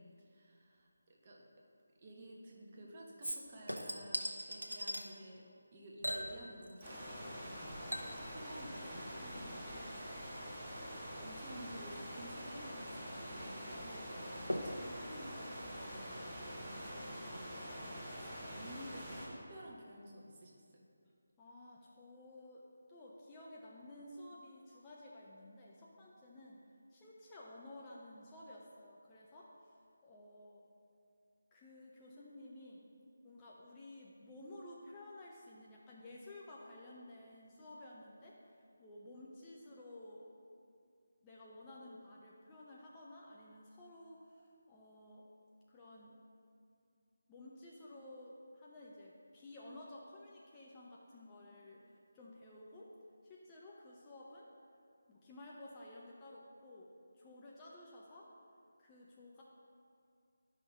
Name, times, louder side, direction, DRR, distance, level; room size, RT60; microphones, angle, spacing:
voice 1, 0.0-1.4 2.0-7.9 8.3-9.6 11.2-20.8, right 1 dB, 30° right, -2 dB, 1.2 m, -53 dB
Chink clink / Liquid, 3.2-5.1 6.0-7.2 7.4-16.5 16.8-16.9, equal, 75° right, 0.9 m, -44 dB
sound 1, 6.8-19.3, equal, 5° right, 1.6 m, -46 dB
voice 2, 9.2-10.2 21.4-26.6 26.9-29.7 30.0-30.6 31.5-32.9 33.2-40.3 41.2-45.3 45.7-46.1 47.3-52.9 53.2-54.5 55.1-56.9 57.2-58.3 58.8-59.4, left 1 dB, 15° left, -4 dB, 0.7 m, -54 dB
11.5 x 5.7 x 3.7 m, 2.3 s
figure-of-eight pair, 155°, 0 cm